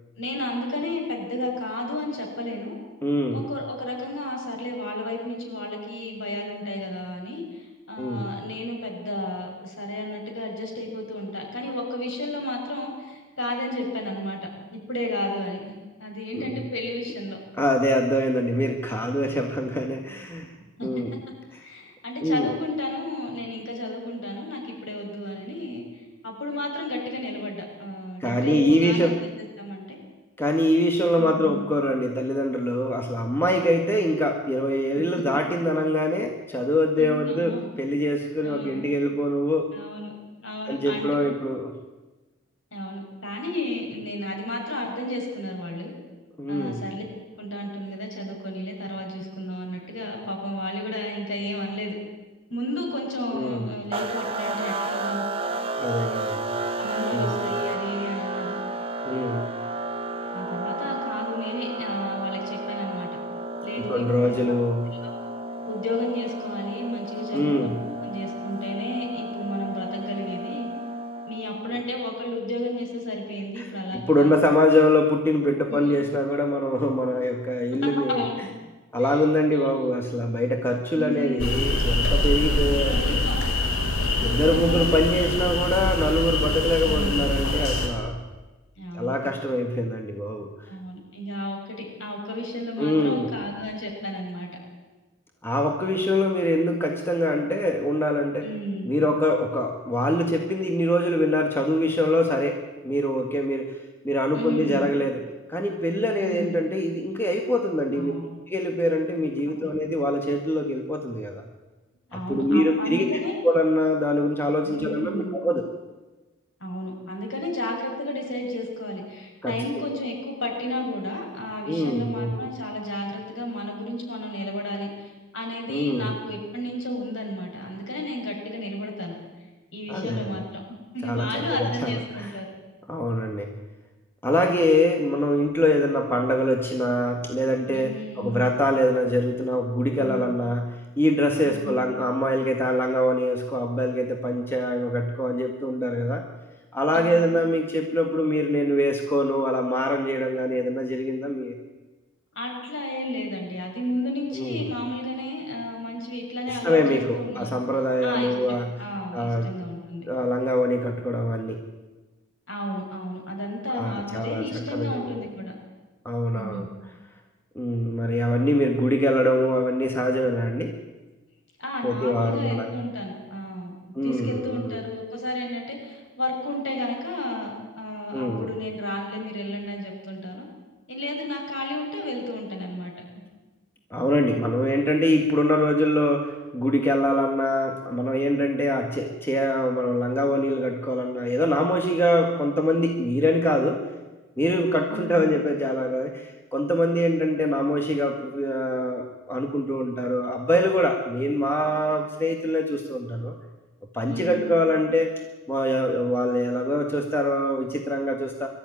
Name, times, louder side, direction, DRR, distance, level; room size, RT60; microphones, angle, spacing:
voice 1, 0.2-2.8 3.3-17.4 20.8-20.9 21.6-25.8 26.2-30.0 31.2-31.6 37.0-37.7 38.4-38.8 39.7-40.1 40.4-41.1 42.7-45.9 46.5-47.0 47.4-51.9 52.5-55.2 56.8-58.6 60.3-63.1 63.6-64.4 65.0-65.2 65.7-70.7 71.3-74.3 75.7-75.8 78.1-78.4 79.0-79.2 79.5-79.9 80.9-81.5 82.6-83.4 83.8-84.8 86.8-87.4 88.8-89.2 90.7-94.5 98.4-98.9 104.3-104.9 106.2-106.6 107.9-108.3 112.1-113.4 114.6-115.3 116.6-129.2 129.7-132.5 137.7-138.4 139.9-140.3 141.4-141.9 146.9-147.3 152.4-157.6 158.0-160.1 162.5-165.5 166.3-166.7 171.6-173.7 174.0-180.5 180.9-183.2 194.9-195.3 204.1-204.5, left 1 dB, 65° left, 1 dB, 6.3 m, -32 dB
voice 2, 3.0-3.5 8.0-8.3 16.3-16.6 17.5-20.5 20.8-21.1 22.2-22.6 28.2-29.2 30.4-39.7 40.7-41.7 46.4-46.8 53.3-53.7 55.8-56.5 57.1-57.4 59.0-59.5 63.8-64.9 67.3-67.8 73.6-78.3 78.9-83.2 84.2-88.2 88.9-90.5 92.8-93.3 95.4-98.5 98.8-103.8 104.0-105.2 105.5-108.1 108.5-111.4 112.1-113.0 113.4-115.7 119.4-119.6 121.6-122.4 125.7-126.2 129.9-130.4 131.0-132.3 132.9-133.5 134.2-146.2 146.7-151.5 154.3-154.7 156.5-158.7 159.1-159.5 160.1-161.6 163.7-165.2 166.0-166.7 167.5-170.8 171.8-172.7 173.9-174.8 178.1-178.5 183.9-193.8 194.4-203.3 203.9-205.1 205.5-208.5, left 1 dB, 10° left, 2 dB, 1.7 m, -24 dB
sound 1, 53.9-71.8, right 2 dB, 25° right, 1.1 m, -32 dB
sound 2, 81.4-87.9, left 2 dB, 85° left, 4.3 m, -24 dB
23.5 x 14.0 x 9.7 m, 1.2 s
head